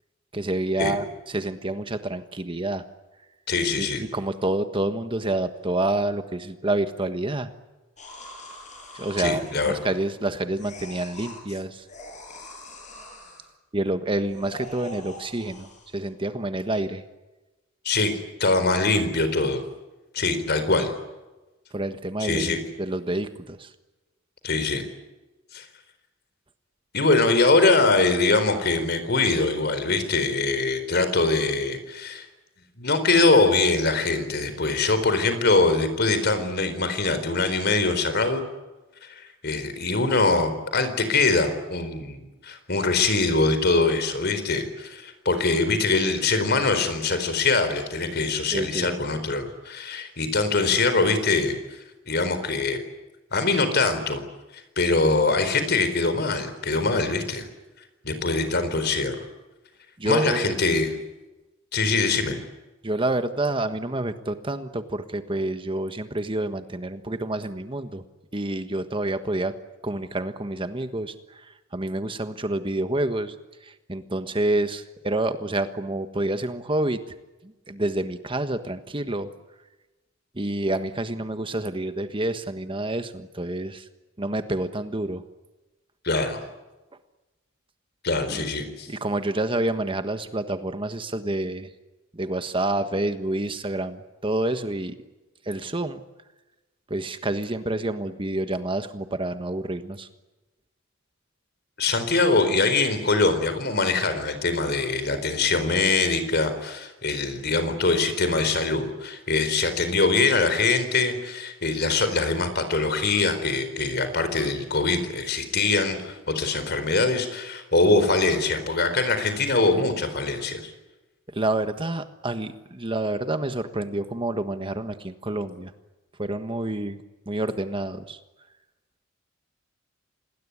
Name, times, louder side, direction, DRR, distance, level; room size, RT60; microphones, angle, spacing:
voice 1, 0.3-2.8 3.8-7.5 8.9-11.9 13.7-17.0 21.7-23.7 48.5-49.0 60.0-60.5 62.8-68.0 68.3-69.6 69.8-73.3 73.6-77.0 77.4-79.3 80.3-83.9 84.2-85.2 88.3-88.4 88.9-91.7 92.1-95.0 95.4-96.0 96.9-100.1 121.3-125.7 126.2-127.0 127.3-128.2, right 1 dB, 25° right, 9 dB, 1.4 m, -28 dB
voice 2, 3.5-4.0 9.2-9.7 17.8-18.1 18.4-19.6 20.1-20.9 22.2-22.6 24.4-24.8 25.5-25.7 26.9-32.3 32.8-38.4 39.2-51.5 52.1-52.8 53.3-54.2 54.8-57.4 58.0-59.2 60.0-60.9 61.7-62.4 86.0-86.4 88.0-88.9 101.8-120.7, left 3 dB, 55° left, 9 dB, 4.4 m, -23 dB
sound 1, 8.0-10.2 10.5-11.4 11.8-13.5 14.1-16.1 16.7-16.8, left 1 dB, 35° left, 7.4 m, -43 dB
27.5 x 20.5 x 9.8 m, 1.1 s
head